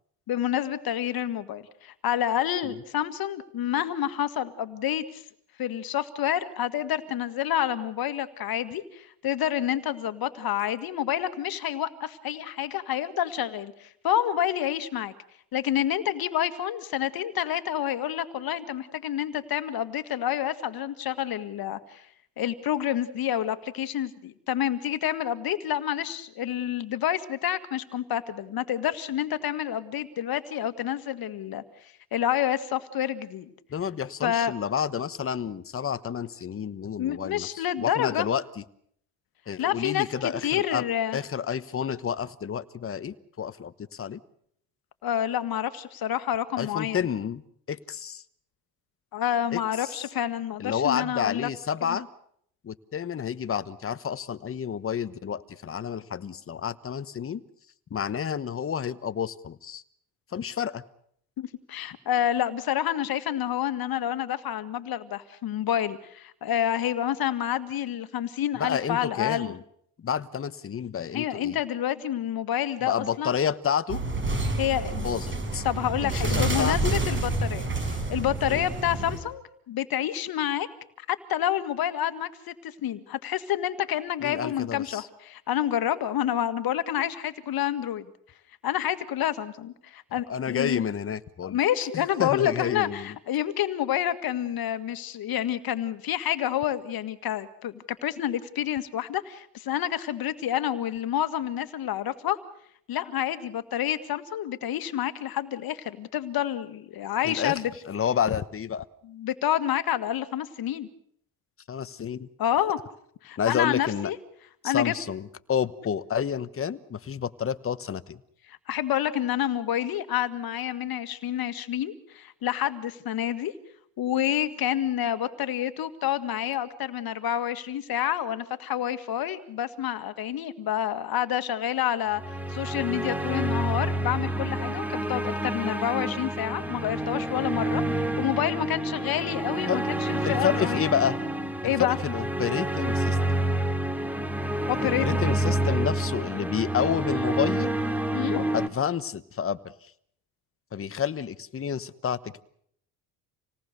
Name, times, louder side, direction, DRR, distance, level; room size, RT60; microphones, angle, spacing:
voice 1, 0.3-5.2 5.6-15.1 15.5-22.0 22.4-31.6 32.1-33.5 34.2-34.5 37.0-38.3 39.6-41.2 45.0-47.1 49.1-51.5 51.8-52.0 61.4-69.5 71.1-73.4 74.6-74.9 75.6-80.7 81.1-88.1 88.6-90.8 91.4-102.4 102.9-107.7 109.1-110.9 112.4-112.8 113.2-114.2 114.6-114.9 118.5-123.5 124.0-132.2 132.5-140.8 141.6-142.0 144.7-145.5 148.1-148.5, left 11 dB, 55° left, 11 dB, 2.0 m, -28 dB
voice 2, 33.7-38.4 39.5-40.8 41.1-44.2 46.6-47.4 47.7-48.2 49.5-49.6 50.6-52.1 52.6-57.4 57.9-59.8 60.3-60.8 68.6-69.6 70.0-71.6 72.8-74.0 74.9-75.6 76.0-77.0 78.5-78.7 84.2-85.1 90.1-91.6 91.9-93.1 107.2-107.6 107.9-108.8 111.7-112.3 113.4-114.1 114.6-118.2 139.7-139.9 140.2-141.2 141.6-143.4 144.7-147.8 148.5-149.7 150.7-152.4, left 8 dB, 30° left, 14 dB, 1.2 m, -30 dB
sound 1, 73.9-79.2, right 2 dB, 25° right, 6.7 m, -28 dB
sound 2, 132.1-148.7, right 1 dB, 5° right, 2.6 m, -28 dB
27.5 x 18.5 x 6.8 m, 0.68 s
supercardioid pair, 95°, 44 cm